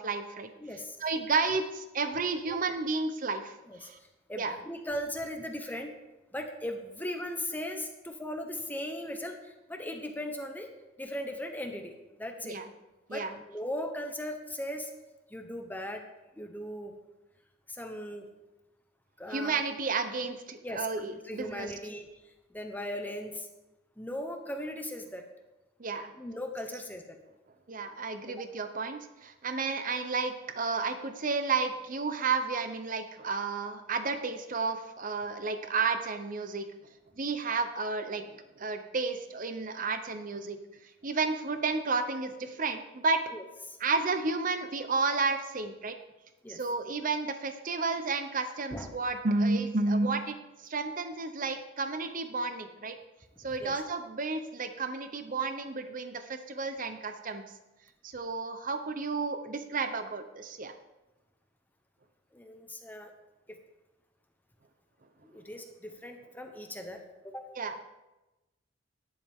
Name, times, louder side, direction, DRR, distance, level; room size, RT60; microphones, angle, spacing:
voice 1, 0.0-0.5 1.0-3.5 3.8-4.0 4.4-4.6 12.4-12.7 13.1-13.3 19.3-21.7 25.8-26.1 27.7-36.6 37.2-40.6 41.0-43.2 43.8-45.9 46.5-50.4 50.6-53.0 53.4-57.4 58.0-60.7 67.6-67.8, right 4 dB, 45° right, 8 dB, 0.8 m, -32 dB
voice 2, 0.6-1.0 2.5-2.6 3.7-3.9 4.3-5.9 6.3-10.7 11.0-12.6 13.1-14.9 15.3-16.0 16.3-16.9 17.7-18.3 19.2-19.6 20.6-23.5 24.0-25.3 26.2-27.2 28.3-28.5 43.3-43.8 46.4-46.6 48.7-48.9 53.4-53.8 62.3-63.1 63.5-63.6 65.2-67.5, left 1 dB, 10° left, 4 dB, 1.0 m, -38 dB
13.5 x 10.5 x 3.7 m, 1.0 s
head